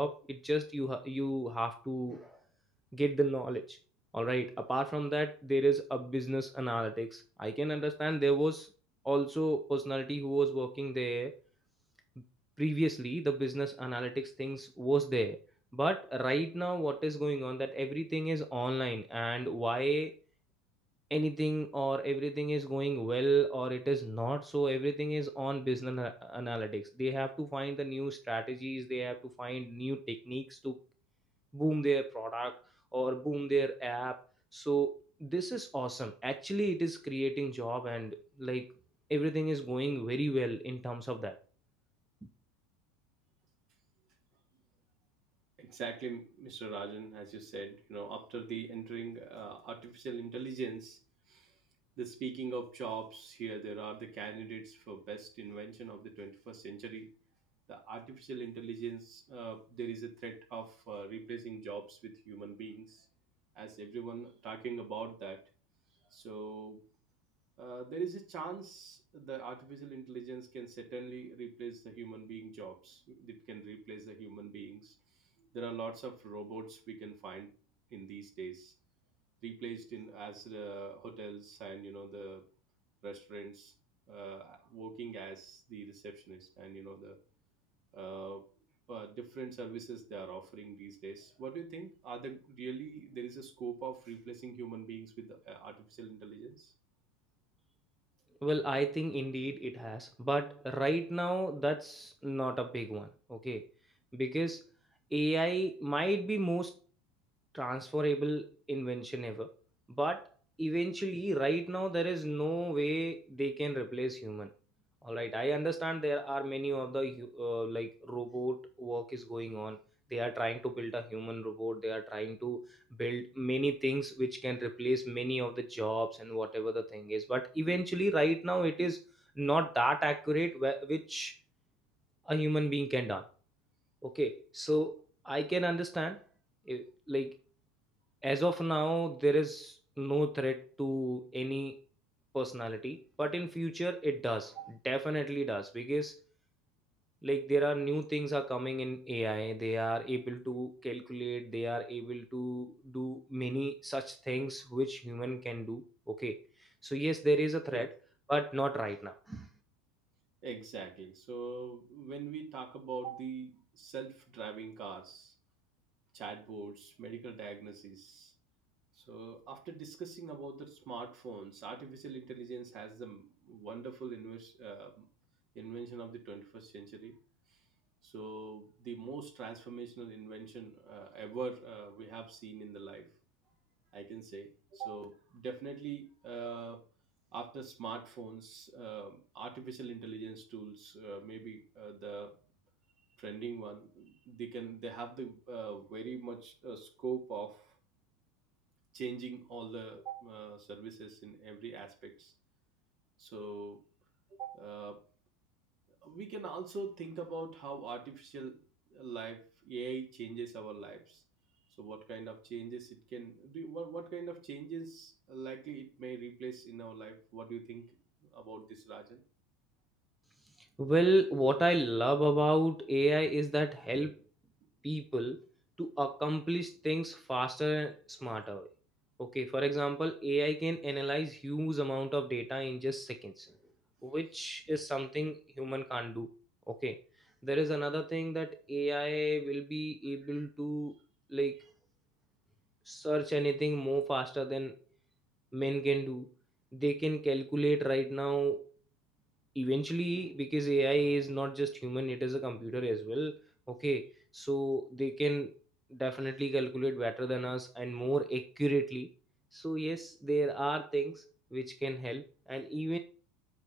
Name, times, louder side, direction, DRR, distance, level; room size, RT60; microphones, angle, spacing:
voice 1, 0.0-2.4 2.9-3.8 4.1-8.7 9.0-11.4 12.2-12.3 12.6-15.4 15.7-20.1 21.1-30.7 31.5-32.6 32.9-34.2 34.5-38.7 39.1-41.4 98.4-103.7 104.1-104.7 105.1-106.7 107.5-109.5 109.9-110.3 110.6-114.5 115.0-119.8 120.1-129.0 129.4-131.3 132.3-133.2 134.0-136.2 136.7-137.4 138.2-141.8 142.3-144.6 144.8-146.2 147.2-157.9 158.3-159.5 220.8-224.2 224.8-225.4 225.8-228.7 229.2-233.5 234.0-236.3 236.7-237.0 237.4-241.0 241.3-241.5 242.9-244.8 245.5-246.3 246.7-248.7 249.5-253.4 253.7-255.5 255.9-259.1 259.5-261.2 261.5-263.0, right 1 dB, 5° right, 6 dB, 1.0 m, -33 dB
voice 2, 45.6-51.0 51.3-51.5 52.0-57.1 57.7-63.1 63.5-65.4 66.1-66.8 67.6-74.9 75.4-77.5 77.9-78.7 79.4-82.4 83.0-83.7 84.1-87.2 87.9-88.4 88.9-96.7 144.5-144.7 157.7-157.8 160.4-165.3 166.1-168.3 168.9-175.1 175.5-177.2 178.0-183.1 183.9-186.8 187.3-192.4 193.2-197.7 198.9-202.3 203.2-203.8 204.3-205.0 206.0-208.6 208.9-211.2 211.8-217.9 218.3-219.2 221.3-221.5 231.7-231.8 240.1-240.5, right 5 dB, 50° right, 2 dB, 3.0 m, -43 dB
8.1 x 4.6 x 5.6 m, 0.38 s
hypercardioid pair, 85°, 0 cm